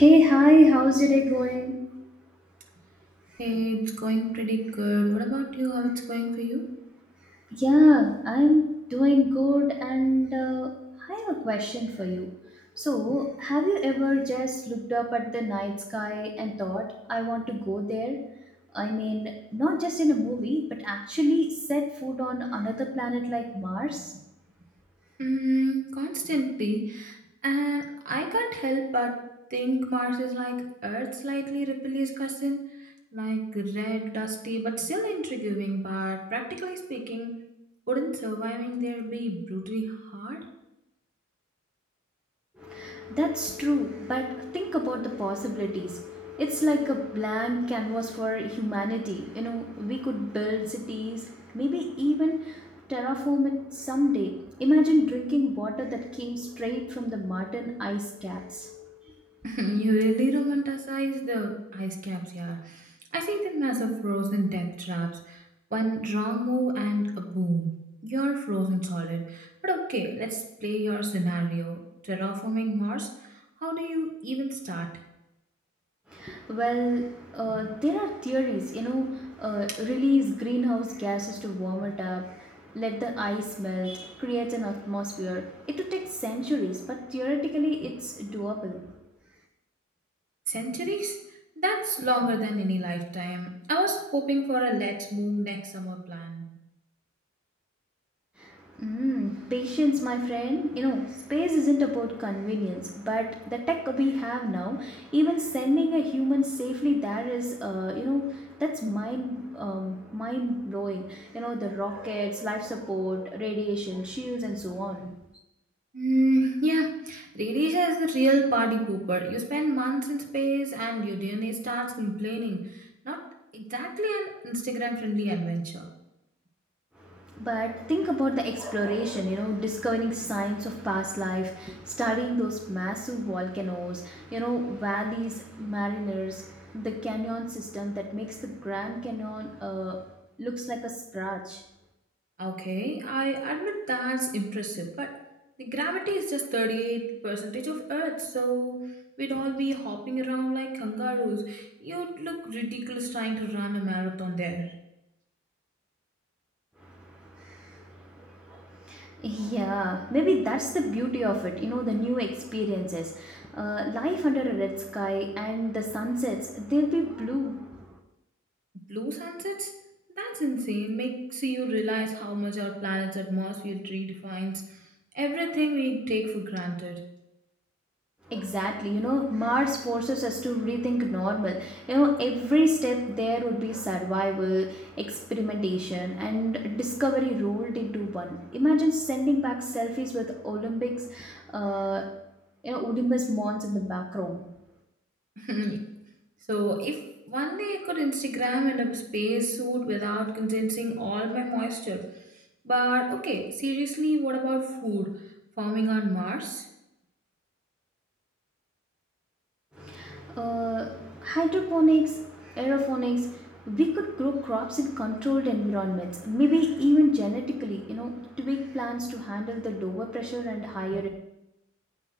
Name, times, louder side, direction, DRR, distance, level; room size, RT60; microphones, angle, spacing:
voice 1, 0.0-1.8 7.6-10.7 11.0-12.3 12.8-18.2 18.7-24.0 42.6-51.2 51.5-52.6 52.9-54.3 54.6-58.7 76.1-77.1 77.3-82.5 82.7-88.8 98.8-115.1 127.4-136.4 136.7-140.0 140.4-141.6 158.9-167.6 178.3-192.0 192.6-194.4 209.8-221.1, equal, 5° right, -2 dB, 0.9 m, -27 dB
voice 2, 3.4-6.6 25.2-27.2 27.4-29.2 29.5-32.6 33.1-37.4 37.9-39.9 40.1-40.4 59.4-62.8 63.1-65.4 65.7-71.8 72.1-73.1 73.6-75.0 90.5-91.2 91.6-96.5 115.9-122.6 123.0-123.2 123.5-125.9 142.4-145.1 145.6-148.8 149.2-154.7 168.9-169.7 170.2-174.6 175.1-177.0 195.4-195.8 196.5-197.0 197.3-202.0 202.6-205.1 205.6-206.6 220.9-221.0, right 1 dB, 40° right, 2 dB, 1.6 m, -28 dB
8.3 x 5.9 x 7.7 m, 0.87 s
head